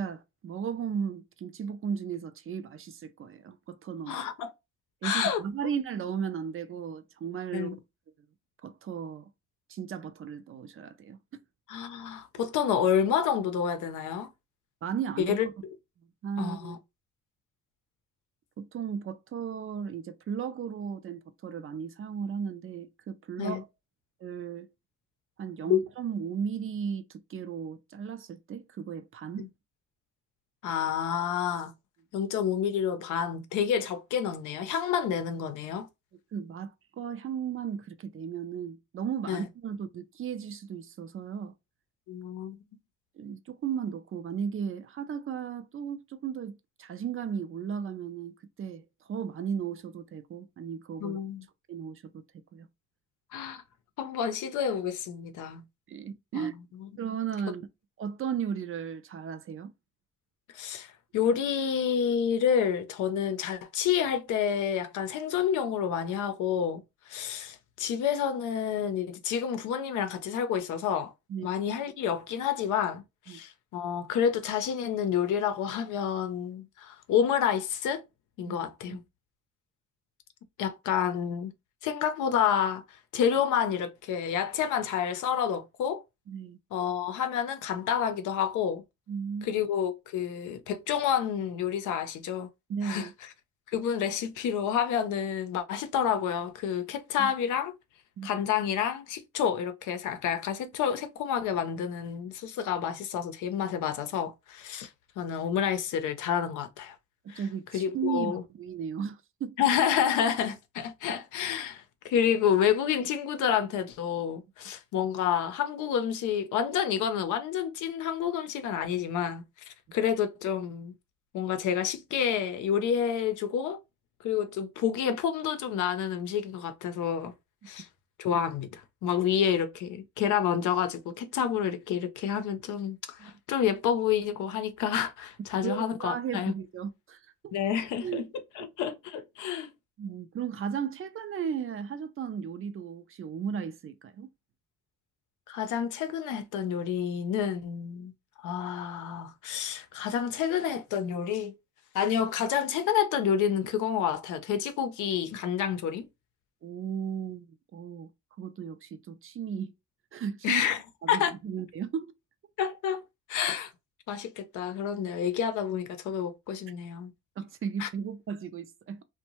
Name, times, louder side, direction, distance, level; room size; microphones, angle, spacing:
voice 1, 0.0-4.2 5.0-7.7 8.6-9.3 9.7-11.2 14.8-15.3 16.2-16.8 18.6-23.7 24.2-24.7 25.4-29.5 36.3-41.5 43.2-51.2 51.7-52.2 52.5-52.7 55.9-56.5 57.0-57.6 58.0-59.7 71.3-71.5 73.3-73.4 78.4-78.6 78.8-79.0 86.3-86.6 89.1-89.5 92.7-93.1 97.2-97.3 98.2-98.3 107.2-109.6 133.2-133.3 135.6-137.6 138.0-138.2 138.6-138.7 140.0-144.3 156.6-158.1 158.4-159.7 160.1-160.6 161.0-162.1 167.4-169.0, right 7 dB, 45° right, 0.5 m, -35 dB
voice 2, 4.1-4.5 5.0-5.4 7.5-7.8 11.7-14.3 15.2-15.5 16.4-16.8 23.4-23.6 25.7-25.8 29.4-29.5 30.6-31.7 32.1-35.9 39.3-39.5 42.1-42.6 51.0-51.4 53.3-53.6 54.0-55.6 56.3-56.5 60.5-71.1 71.4-78.0 78.4-79.0 80.6-81.5 81.8-82.8 83.1-86.0 86.7-88.8 89.4-92.5 92.8-93.1 93.7-97.7 98.2-104.9 105.2-107.0 107.3-107.4 107.7-108.4 109.6-120.9 121.3-123.8 124.2-127.3 127.7-127.9 128.2-136.5 137.5-138.2 138.6-139.7 145.5-148.1 148.4-151.5 151.9-156.0 160.4-160.8 161.1-161.3 162.6-163.7 164.1-167.1 167.8-167.9, left 8 dB, 80° left, 0.6 m, -29 dB
2.6 x 2.2 x 2.9 m
cardioid pair, 90°, 30 cm